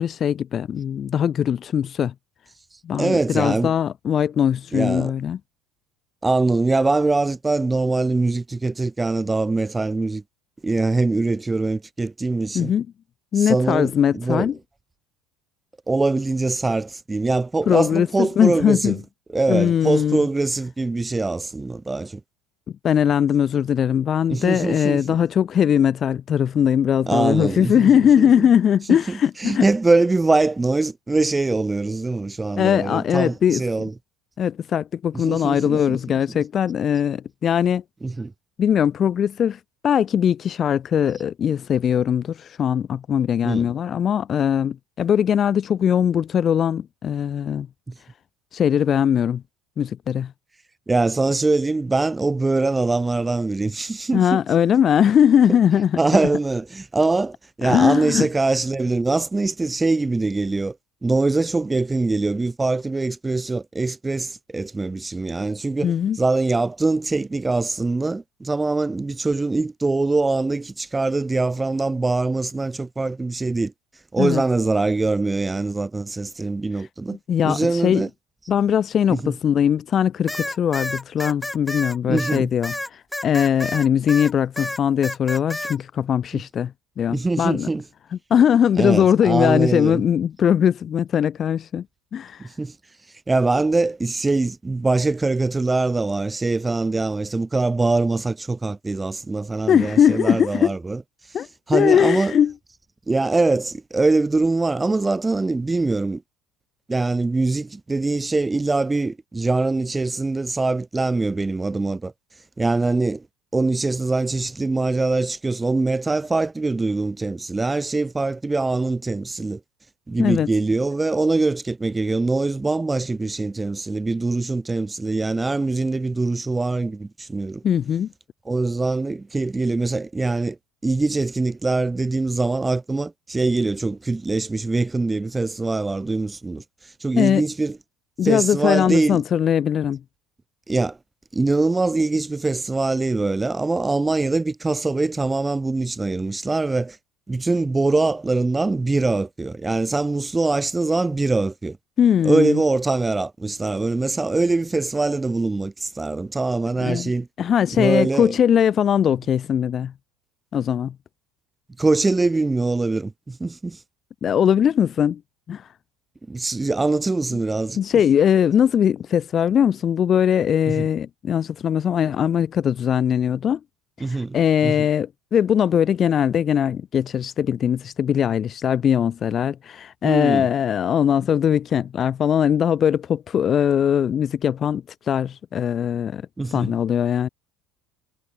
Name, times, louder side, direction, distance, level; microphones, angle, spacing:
voice 1, 0.0-2.1 2.8-5.4 12.5-12.9 13.3-14.6 17.7-19.0 19.5-20.3 22.8-29.6 32.6-33.6 34.4-37.8 38.6-47.7 48.5-49.4 49.8-50.3 54.1-56.0 57.6-58.3 65.8-66.2 74.2-74.4 77.3-78.0 78.5-86.7 87.0-87.7 88.3-91.8 92.1-92.5 99.7-100.7 101.3-101.5 101.7-102.5 120.2-120.5 127.6-128.1 137.2-137.4 138.2-140.0 152.0-152.6 156.8-157.1 157.4-159.9 160.5-160.9 164.2-165.2 165.5-165.6 167.8-173.6 174.0-186.2 186.5-187.3, left 8 dB, 45° left, 0.3 m, -20 dB
voice 2, 2.9-3.7 4.7-5.1 6.2-10.2 10.6-12.7 13.4-14.5 15.9-19.0 19.3-22.2 24.3-25.2 27.1-28.3 28.9-33.9 35.1-36.0 38.0-38.3 43.4-43.7 47.9-48.0 50.9-54.4 56.0-60.8 61.0-73.7 74.1-77.2 77.4-78.1 79.1-79.3 82.0-82.5 86.3-86.4 87.1-87.8 88.8-90.0 92.4-92.7 93.3-101.0 101.7-102.3 103.1-106.2 106.9-112.1 112.6-113.2 113.5-119.6 120.1-127.6 128.5-130.6 130.8-136.6 137.0-137.8 138.2-139.2 140.7-141.0 141.3-147.0 147.3-151.8 152.2-157.3 157.8-158.3 161.8-163.8 166.3-167.8 170.7-170.9 174.0-174.4 174.6-174.9 180.0-180.5 186.4-186.7, right 3 dB, 15° right, 1.1 m, -23 dB
sound 1, 80.3-84.3 84.6-85.8, left 1 dB, 5° left, 1.0 m, -30 dB
supercardioid pair, 85°, 0 cm